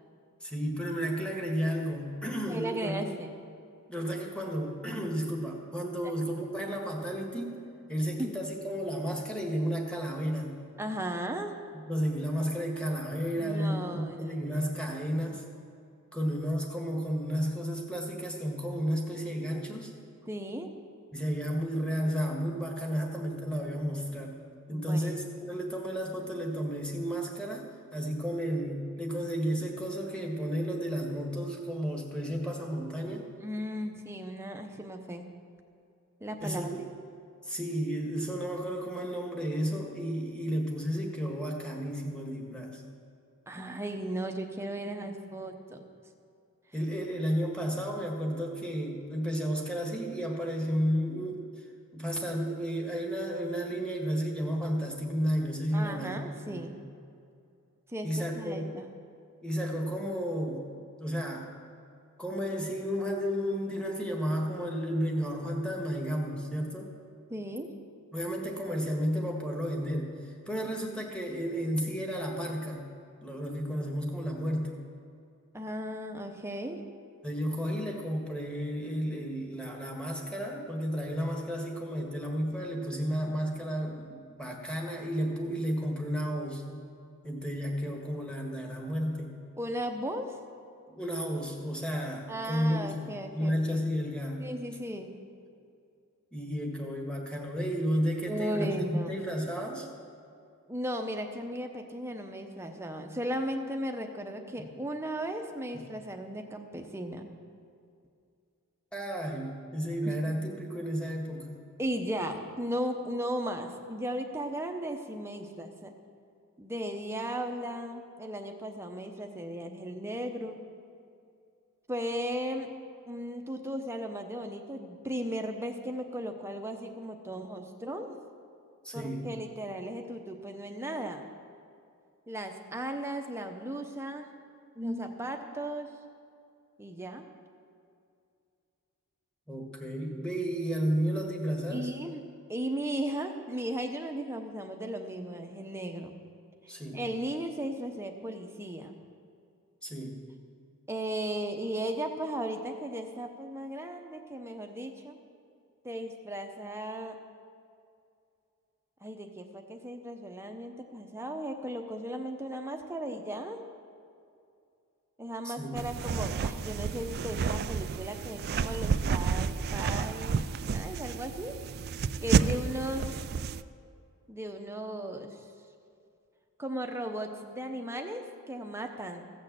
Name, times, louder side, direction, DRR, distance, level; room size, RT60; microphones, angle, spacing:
voice 1, 0.4-3.1 3.9-7.6 7.9-10.5 11.9-15.4 16.1-19.9 21.1-24.4 24.7-33.3 36.4-36.8 37.4-42.8 46.7-51.5 51.9-56.6 58.0-58.7 59.4-60.6 61.0-61.5 62.2-66.9 68.1-72.9 73.2-74.7 77.2-86.6 87.2-89.4 90.9-94.5 96.3-99.9 108.9-111.7 128.8-129.3 139.5-141.9 146.7-147.0 149.8-150.2 165.4-165.8, equal, 5° left, 0 dB, 1.6 m, -32 dB
voice 2, 2.5-3.3 6.0-6.2 8.2-8.3 10.8-11.5 13.4-14.6 20.3-20.7 24.7-25.1 33.4-35.3 36.2-36.7 43.5-45.8 55.7-56.7 57.9-58.8 67.3-67.7 75.5-76.8 89.6-90.3 92.3-93.8 94.4-95.1 98.3-99.2 100.7-107.3 110.0-110.2 111.8-115.9 116.6-120.6 121.9-122.7 123.0-128.2 128.9-131.2 132.3-134.3 134.8-135.9 136.8-137.3 141.7-142.2 142.5-146.2 146.9-148.9 150.9-155.2 155.8-157.2 159.0-163.6 165.2-171.6 172.2-173.2 174.3-175.4 176.6-179.3, right 1 dB, 10° right, 4 dB, 0.9 m, -36 dB
sound 1, 165.8-173.6, right 5 dB, 45° right, 0.3 m, -30 dB
15.5 x 6.6 x 7.6 m, 2.4 s
head